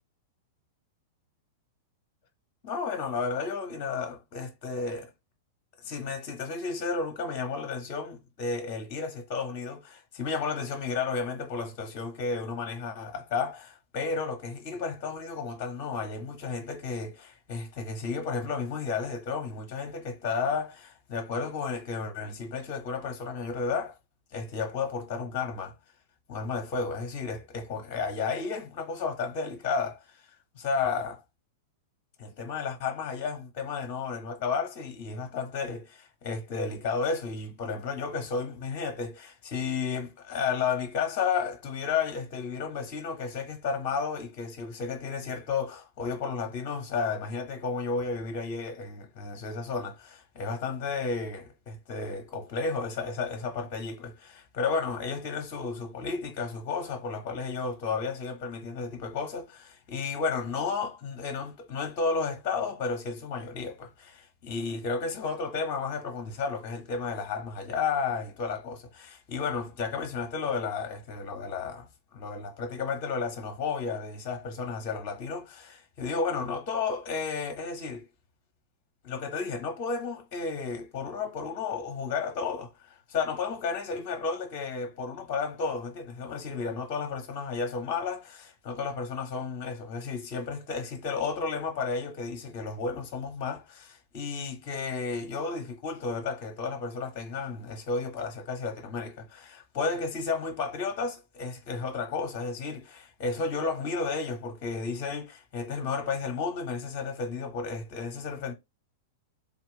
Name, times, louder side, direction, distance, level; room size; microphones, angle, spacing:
voice 1, 2.6-5.1 5.8-23.9 24.3-25.7 26.3-30.2 30.5-31.2 32.2-71.9 72.1-78.1 79.0-108.5, left 5 dB, 40° left, 0.9 m, -32 dB
3.5 x 2.5 x 3.8 m
figure-of-eight pair, 95°, 0 cm